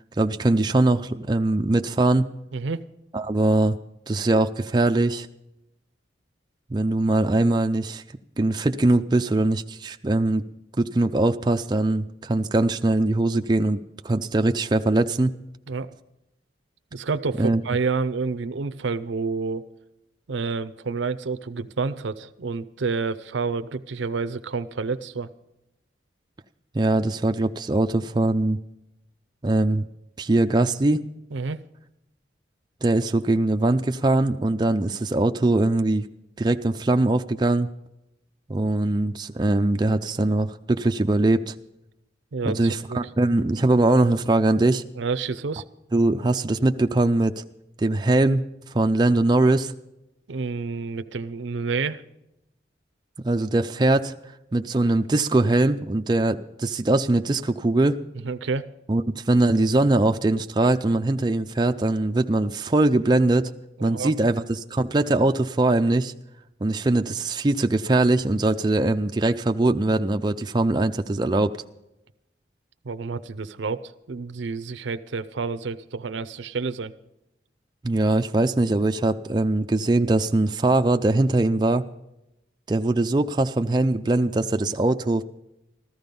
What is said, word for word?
glaube ich, können die schon noch ähm, mitfahren, Mhm. aber das ist ja auch gefährlich, wenn du mal einmal nicht gen- fit genug bist oder nicht ähm, gut genug aufpasst, dann kann es ganz schnell in die Hose gehen und du kannst dich da richtig schwer verletzen. Ja. Es gab doch vor ein paar Ähm, Jahren irgendwie einen Unfall, wo äh, Formel eins Auto gebrannt hat und der Fahrer glücklicherweise kaum verletzt war. ja, das war, glaube ich, das Auto von ähm, Pierre Gasly. Mhm. Der ist so gegen eine Wand gefahren und dann ist das Auto irgendwie direkt in Flammen aufgegangen und ähm, der hat es dann auch glücklich überlebt. Ja, Also ich zum Glück. frage, ähm, ich habe aber auch noch eine Frage an dich. Ja, schieß los. Du, hast du das mitbekommen mit dem Helm von Lando Norris? Mm, mit dem, nee. Also der fährt mit so einem Disco-Helm und der, das sieht aus wie eine Disco-Kugel. Okay. Und wenn dann die Sonne auf den strahlt und man hinter ihm fährt, dann wird man voll geblendet. Man Oha. sieht einfach das komplette Auto vor einem nicht. Und ich finde, das ist viel zu gefährlich und sollte ähm, direkt verboten werden, aber die Formel eins hat es erlaubt. Warum hat sie das erlaubt? Die Sicherheit der Fahrer sollte doch an erster Stelle sein. Ja, ich weiß nicht, aber ich habe ähm, gesehen, dass ein Fahrer, der hinter ihm war, der wurde so krass vom Helm geblendet, dass er das Auto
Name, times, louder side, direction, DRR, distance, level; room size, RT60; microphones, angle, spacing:
voice 1, 0.2-2.3 3.1-3.8 4.1-5.3 6.7-8.0 8.4-10.4 10.8-13.8 14.0-15.3 17.4-17.6 26.7-28.6 29.4-29.8 30.2-31.0 32.8-36.1 36.4-37.7 38.5-41.5 42.4-44.8 45.9-47.4 47.8-48.4 48.7-49.7 53.2-54.1 54.5-58.0 58.9-63.5 63.8-66.1 66.6-71.6 77.8-81.8 82.7-85.2, right 2 dB, 20° right, 6 dB, 0.4 m, -21 dB
voice 2, 2.5-2.8 15.7-15.9 16.9-19.7 20.3-25.3 31.3-31.6 42.3-43.0 45.0-45.6 50.3-52.0 58.2-58.7 63.8-64.1 72.8-76.9, right 4 dB, 70° right, 13 dB, 0.6 m, -29 dB
14.5 x 13.5 x 5.3 m, 0.90 s
head